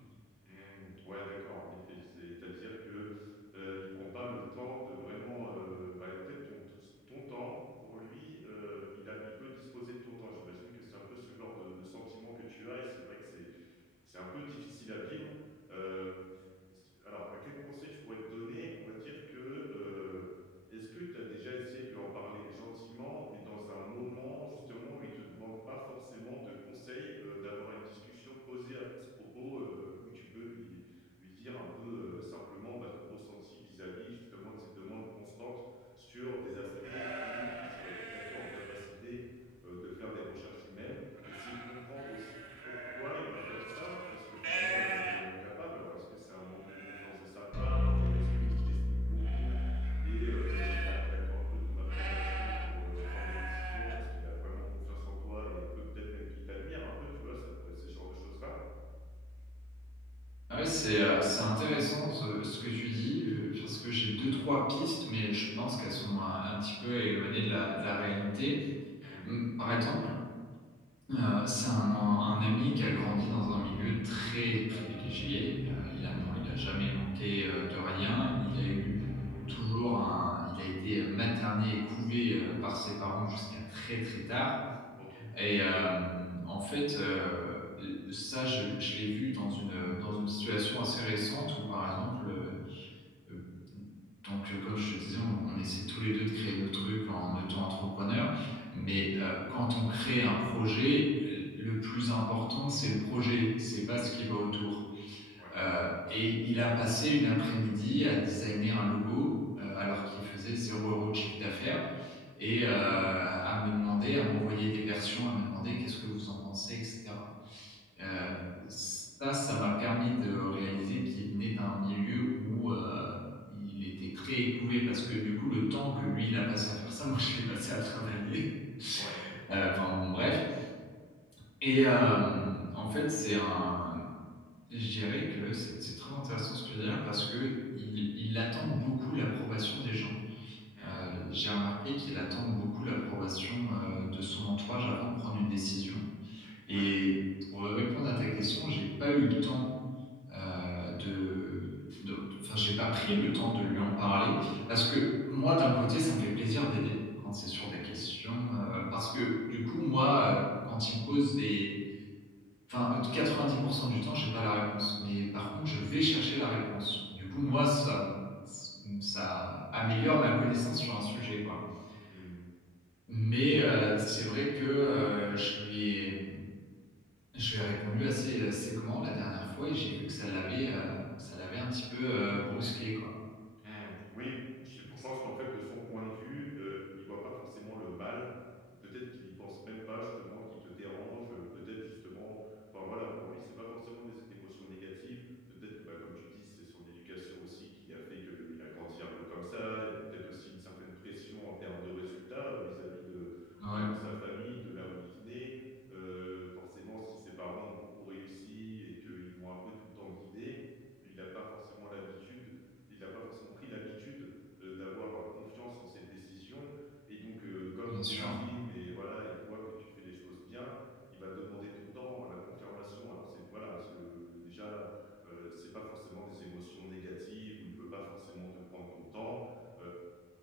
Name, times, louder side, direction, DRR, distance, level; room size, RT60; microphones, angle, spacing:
voice 1, 0.5-15.3 15.7-20.3 20.7-39.2 39.6-41.0 41.2-42.4 42.6-58.5 69.0-69.3 76.1-76.3 84.9-85.2 98.9-99.2 105.4-105.5 118.1-118.6 128.9-129.6 140.7-141.1 146.7-146.9 157.6-157.9 165.6-165.8 167.4-167.5 172.0-172.5 173.5-173.7 183.6-188.3 188.8-195.2 195.6-205.5 205.9-210.6 211.0-212.4 212.9-214.3 214.6-220.7 221.1-229.9, equal, ahead, -10 dB, 0.5 m, -46 dB
sound 1, 36.3-39.1 39.6-40.4 40.8-45.6 46.2-46.3 46.5-47.1 47.7-51.1 51.5-54.0, right 3 dB, 85° right, 0.4 m, -42 dB
sound 2, 47.5-61.0, left 1 dB, 80° left, 0.7 m, -36 dB
voice 2, 60.5-68.7 69.0-70.2 71.1-79.1 79.5-84.5 85.3-92.9 93.3-93.4 93.7-93.8 94.2-123.2 123.4-128.4 128.8-130.7 131.6-134.1 134.7-147.1 147.5-149.7 150.3-161.7 162.7-168.1 168.5-171.6 171.9-172.2 173.1-176.4 177.3-183.1 203.6-203.8 217.9-218.3, left 1 dB, 50° left, -9 dB, 1.2 m, -33 dB
sound 3, 71.9-79.7, left 1 dB, 35° left, 0.7 m, -41 dB
3.5 x 2.2 x 2.4 m, 1.5 s
head